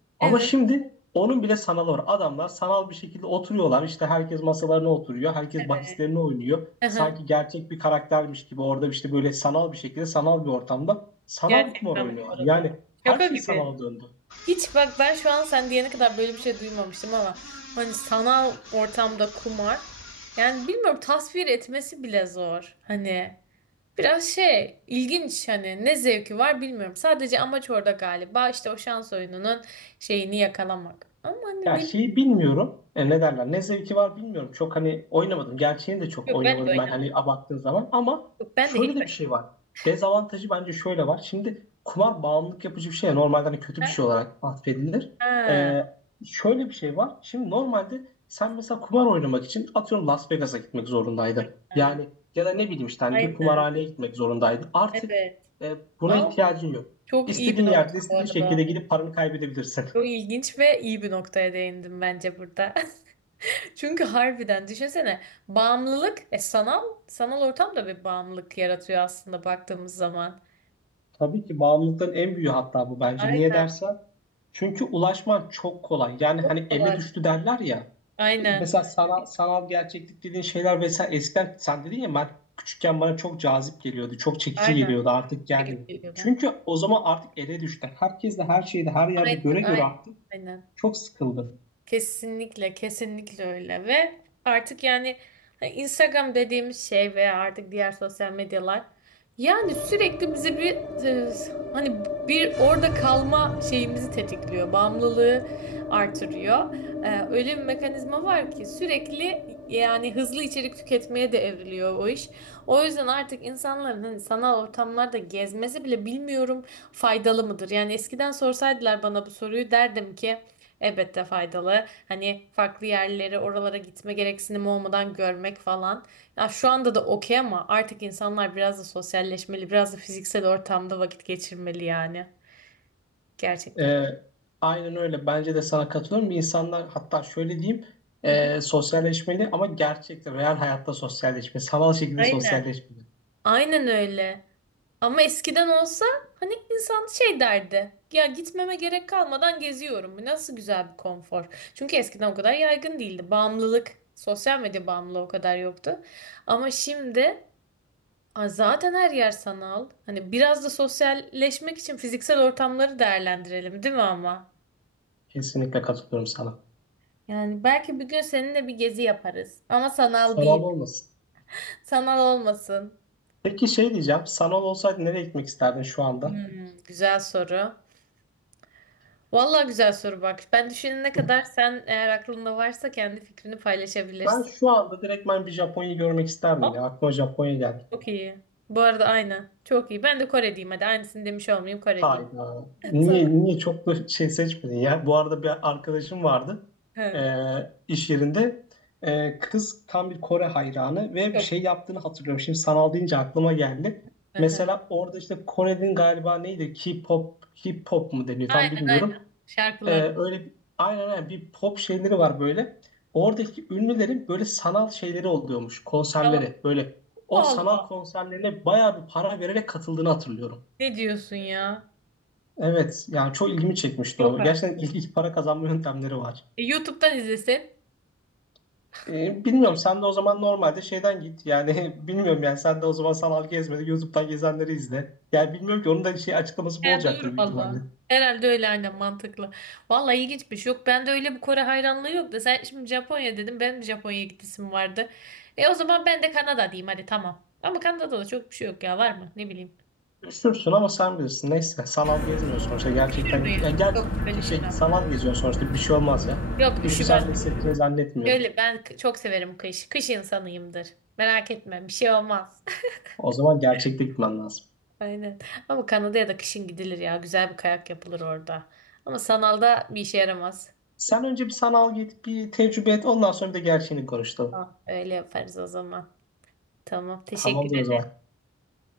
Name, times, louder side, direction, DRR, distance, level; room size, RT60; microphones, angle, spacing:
voice 1, 0.2-0.9 1.1-6.6 7.0-11.0 11.3-12.7 13.0-14.0 31.7-38.2 38.7-39.4 39.8-41.5 41.9-45.1 45.5-45.8 46.2-48.1 48.3-51.5 51.7-52.1 52.4-55.1 55.6-56.8 57.3-59.8 71.2-73.9 74.5-77.8 78.4-82.3 82.7-85.8 86.2-89.9 90.8-91.5 133.8-134.2 134.6-137.9 138.2-140.0 140.2-142.8 165.3-166.5 170.4-171.0 173.4-176.3 181.1-181.3 184.2-187.8 192.0-196.6 197.1-198.6 199.0-203.9 204.4-207.3 207.6-209.1 209.9-210.5 210.8-212.7 213.1-216.8 217.3-220.6 222.6-226.3 229.1-235.1 235.3-237.8 250.2-256.4 256.8-258.4 263.2-264.6 271.0-274.5 277.3-278.0, left 1 dB, 25° left, 8 dB, 1.2 m, -24 dB
voice 2, 6.8-7.1 11.5-11.7 11.9-12.1 12.4-12.7 13.1-13.7 14.5-17.3 17.8-19.8 20.4-23.3 24.0-30.9 31.2-32.1 36.3-36.8 38.6-38.9 39.8-39.9 43.8-43.9 45.2-45.7 51.7-51.9 53.1-53.6 55.1-55.3 56.1-56.3 57.1-57.8 58.1-58.6 59.9-62.9 63.4-70.3 73.2-73.7 76.4-77.0 78.2-78.7 84.6-84.9 85.7-86.3 89.2-89.4 89.6-89.8 90.3-90.6 91.9-94.1 94.4-95.1 95.6-98.8 99.4-109.4 109.7-120.4 120.8-126.0 126.4-132.2 133.4-133.6 142.2-142.6 143.4-144.4 145.0-153.8 154.3-157.3 158.3-164.4 167.3-170.6 171.5-172.9 176.2-177.7 179.3-184.3 186.6-186.7 188.1-188.4 188.7-192.2 192.8-193.2 197.0-197.2 201.3-201.5 204.3-204.6 208.5-209.1 209.6-210.0 216.2-216.4 217.3-217.8 220.8-221.8 224.2-224.5 226.6-227.6 228.9-229.1 236.8-237.8 238.1-244.3 244.6-247.3 247.6-249.7 253.2-253.6 253.9-254.7 256.6-257.2 258.3-260.9 261.2-263.2 263.8-263.9 265.0-268.6 269.1-270.5 274.5-276.0 276.9-278.0, right 5 dB, 45° right, 15 dB, 0.7 m, -25 dB
sound 1, 14.3-20.8, left 2 dB, 70° left, 2.7 m, -43 dB
sound 2, 99.6-115.7 116.0-116.1 116.4-117.1, left 3 dB, ahead, 1.6 m, -34 dB
sound 3, 252.0-257.8, equal, 45° left, 1.9 m, -28 dB
13.5 x 7.0 x 5.3 m, 0.38 s
head